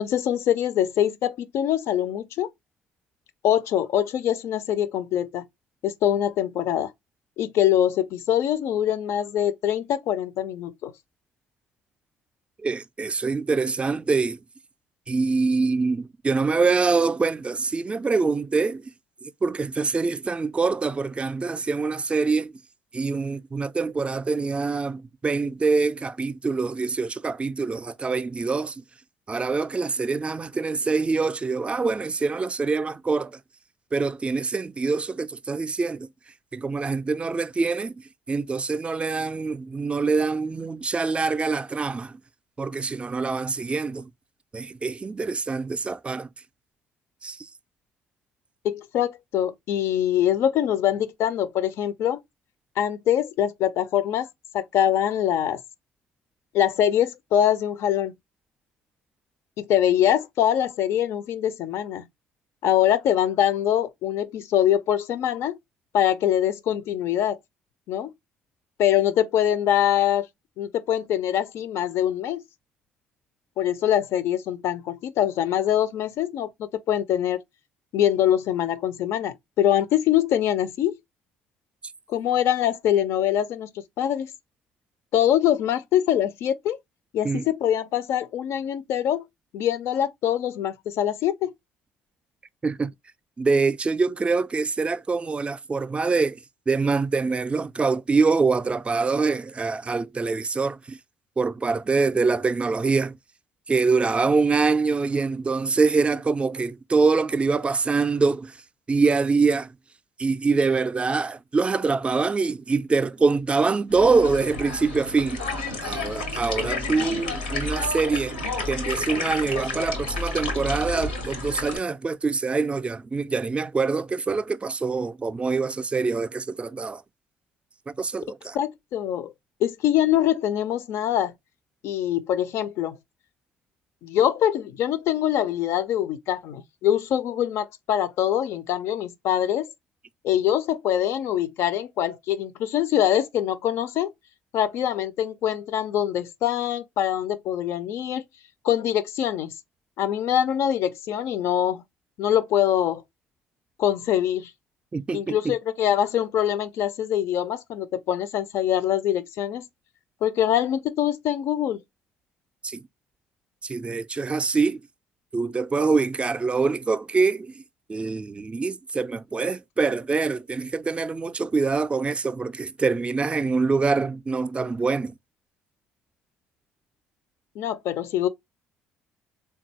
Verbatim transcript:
Entonces son series de seis capítulos a lo mucho. Ocho, ocho ya es una serie completa, es toda una temporada. Y que los episodios no duran más de treinta a cuarenta minutos. Eh, eso es interesante y, y yo no me había dado cuenta. Sí me pregunté por qué esta serie es tan corta, porque antes hacían una serie y un- una temporada tenía veinte capítulos, dieciocho capítulos, hasta veintidós. Ahora veo que las series nada más tienen seis y ocho. Yo, ah, bueno, hicieron la serie más corta. Pero tiene sentido eso que tú estás diciendo, que como la gente no retiene, entonces no le dan, no le dan mucha larga a la trama, porque si no, no la van siguiendo. Es, es interesante esa parte. Sí. Exacto, y es lo que nos van dictando. Por ejemplo, antes las plataformas sacaban las, las series todas de un jalón y te veías toda la serie en un fin de semana. Ahora te van dando un episodio por semana para que le des continuidad, ¿no? Pero no te pueden dar, no te pueden tener así más de un mes. Por eso las series son tan cortitas, o sea, más de dos meses no, no te pueden tener viéndolo semana con semana. Pero antes sí nos tenían así. ¿Cómo eran las telenovelas de nuestros padres? Todos los martes a las siete y así Mm, se podían pasar un año entero viéndola todos los martes a las siete. De hecho, yo creo que esa era como la forma de, de mantenerlos cautivos o atrapados en- a- al televisor por parte de, de la tecnología, que duraba un año y entonces era como que todo lo que le iba pasando día a día y, y de verdad los atrapaban y, y te contaban todo desde principio a fin. Ahora, ahora tú, una serie que empieza un año y vas para la próxima temporada, dos, dos años después, tú dices, ay, no, ya, ni- ya ni me acuerdo qué fue lo que pasó, cómo iba esa serie o de qué se trataba. Una cosa loca. Exacto. Es que ya no retenemos nada. Y, por ejemplo, yo, per- yo no tengo la habilidad de ubicarme. Yo uso Google Maps para todo y en cambio mis padres, ellos se pueden ubicar en cualquier, incluso en ciudades que no conocen, rápidamente encuentran dónde están, para dónde podrían ir, con direcciones. A mí me dan una dirección y no, no lo puedo concebir. Incluso yo creo que ya va a ser un problema en clases de idiomas cuando te pones a ensayar las direcciones, porque realmente todo está en Google. Sí. Sí, de hecho es así, tú te puedes ubicar. Lo único que li- se me puedes perder, tienes que tener mucho cuidado con eso porque terminas en un lugar no tan bueno. No, pero sigo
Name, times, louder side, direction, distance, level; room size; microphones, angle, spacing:
voice 1, 0.0-2.5 3.4-5.5 5.8-6.9 7.4-10.9 48.6-52.2 52.8-54.3 54.5-55.6 56.5-58.1 59.6-62.0 62.6-65.6 65.9-67.4 67.9-68.1 68.8-70.3 70.6-72.4 73.6-76.5 76.9-77.4 77.9-81.0 82.1-83.7 84.0-84.3 85.1-86.8 87.1-89.2 89.5-91.5 128.5-129.3 129.6-131.3 131.8-133.0 134.0-139.7 140.2-144.1 144.5-148.2 148.6-149.5 150.0-151.8 152.2-153.0 153.8-154.5 155.1-159.6 160.2-161.8 177.6-178.3, left 11 dB, 60° left, 0.4 m, -23 dB
voice 2, 12.6-14.4 15.1-18.9 19.2-22.5 22.9-28.8 29.3-33.4 33.9-36.1 36.5-37.9 38.3-42.2 42.6-44.1 44.5-46.3 47.2-47.5 87.2-87.5 92.6-92.9 93.4-96.4 96.7-101.0 101.4-103.2 103.7-108.6 108.9-109.7 110.2-115.4 115.8-127.0 127.9-128.6 154.9-155.5 162.6-162.8 163.6-164.8 165.3-167.6 167.9-175.1, right 4 dB, 25° right, 0.3 m, -24 dB
sound 1, 113.9-121.8, left 3 dB, 90° left, 0.7 m, -31 dB
3.7 x 2.2 x 2.7 m
hypercardioid pair, 50°, 5 cm